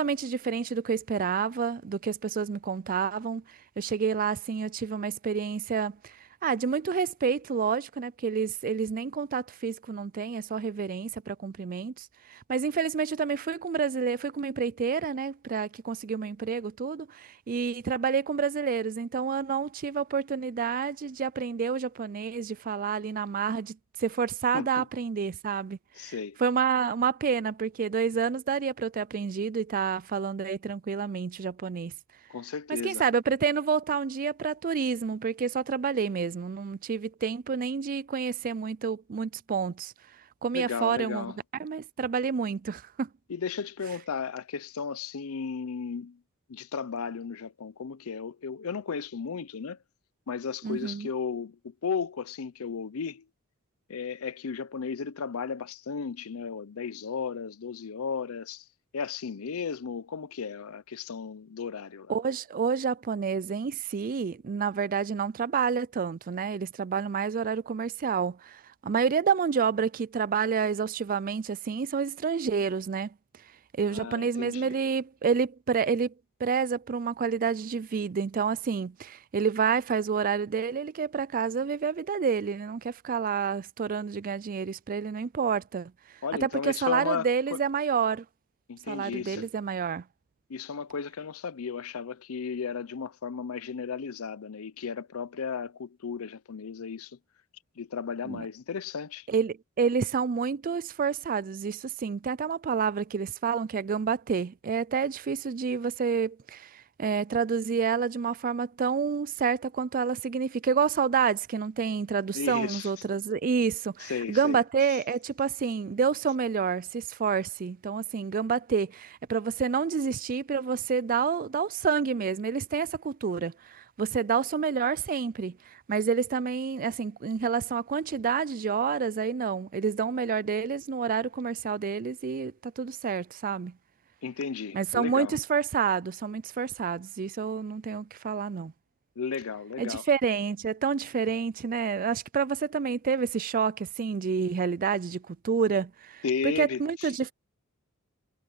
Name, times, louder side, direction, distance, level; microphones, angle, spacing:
voice 1, 0.0-6.2 6.4-26.1 26.4-31.9 32.8-39.9 40.4-41.3 41.6-43.1 50.6-51.1 62.1-73.1 73.7-76.1 76.4-85.9 86.4-88.2 88.9-90.0 98.2-98.5 99.3-133.7 134.7-138.7 139.8-147.3, right 6 dB, 40° right, 0.4 m, -29 dB
voice 2, 24.5-24.8 26.0-26.4 32.3-33.0 40.5-41.4 43.3-46.2 46.5-49.8 50.3-53.2 53.9-58.6 58.9-62.1 73.8-74.8 86.2-87.6 88.7-89.5 90.5-97.2 97.8-99.3 112.3-112.9 114.0-114.6 134.2-135.4 139.2-140.0 146.2-147.1, left 6 dB, 75° left, 0.6 m, -34 dB
head